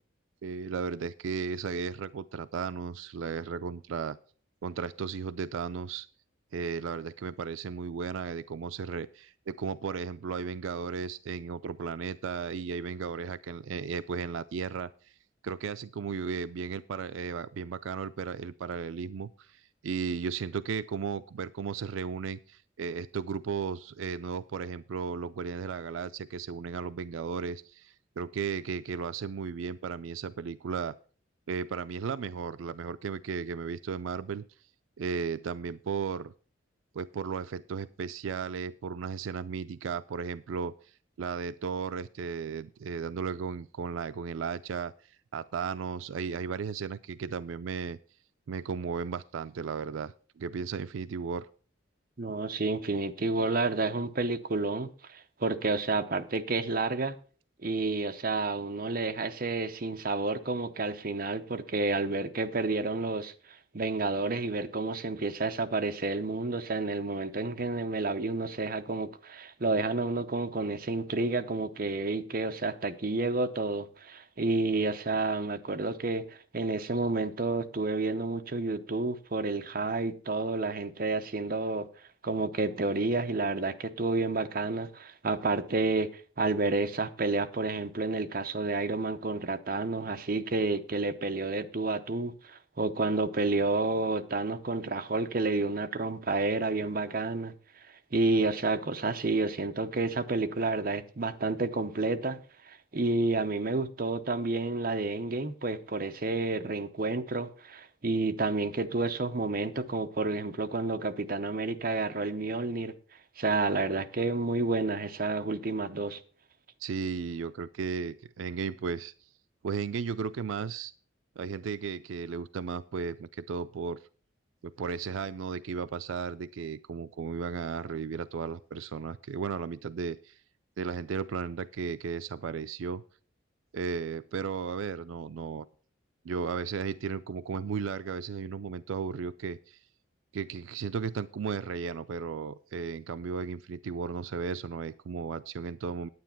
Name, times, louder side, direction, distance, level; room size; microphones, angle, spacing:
voice 1, 0.4-4.2 4.6-6.1 6.5-15.1 15.4-31.0 31.5-34.4 35.0-36.3 36.9-40.7 41.2-44.9 45.3-48.0 48.5-51.5 116.8-119.1 119.6-120.9 121.4-124.0 124.6-130.4 130.8-133.0 133.7-135.7 136.2-139.8 140.3-146.1, right 6 dB, 85° right, 0.4 m, -35 dB
voice 2, 52.2-57.2 57.6-63.3 63.7-81.9 82.2-86.1 86.4-97.5 98.1-102.4 102.7-112.9 113.4-116.2, right 3 dB, 45° right, 0.7 m, -30 dB
9.5 x 9.2 x 4.4 m
head